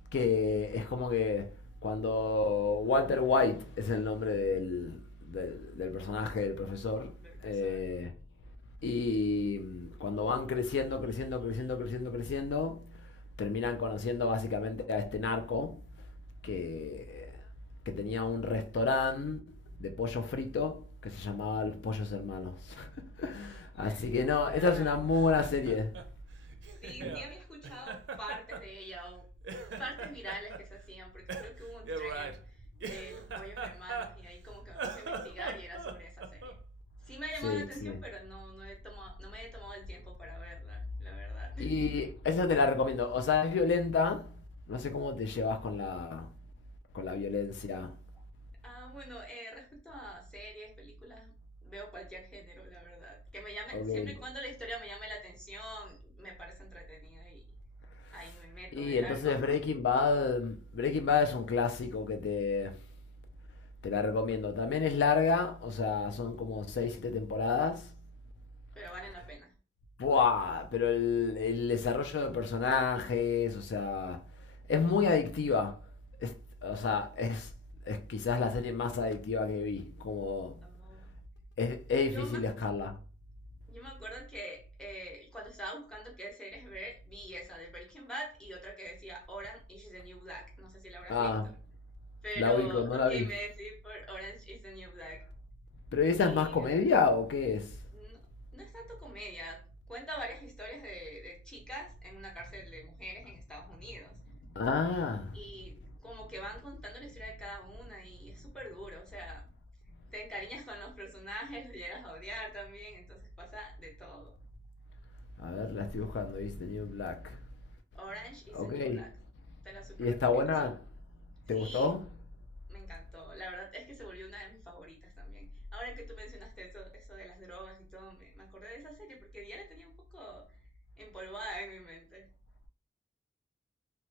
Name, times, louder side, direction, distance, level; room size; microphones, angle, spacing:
voice 1, 0.1-1.5 1.8-7.1 7.4-8.2 8.8-13.1 13.4-15.8 16.4-17.3 17.9-19.5 19.8-25.9 37.4-38.0 41.6-44.4 44.7-46.3 46.9-48.0 53.7-54.1 58.1-58.2 58.7-62.8 63.8-67.9 70.0-74.2 74.7-75.8 76.2-76.3 76.6-77.5 77.8-80.6 81.6-83.0 91.1-91.5 92.4-93.3 95.9-97.8 104.6-105.4 115.4-117.4 118.5-119.0 120.0-120.8 121.5-122.1, left 4 dB, 75° left, 0.3 m, -30 dB
voice 2, 7.2-7.8 23.4-24.1 24.4-25.0 26.8-29.2 29.8-36.5 37.0-41.7 48.6-51.3 51.6-57.4 58.1-59.6 68.7-69.6 80.6-81.2 82.1-82.4 83.7-91.6 92.2-95.2 96.2-96.8 97.9-98.2 98.5-104.2 105.3-105.7 106.0-109.5 110.1-114.3 117.9-119.1 119.6-120.4 121.5-121.9 122.7-130.5 131.0-132.2, right 1 dB, 5° left, 0.8 m, -45 dB
Laughter, 25.0-27.3 27.6-29.2 29.4-30.6 31.3-34.4 34.7-36.6, right 4 dB, 85° right, 0.4 m, -41 dB
3.0 x 2.2 x 2.8 m
head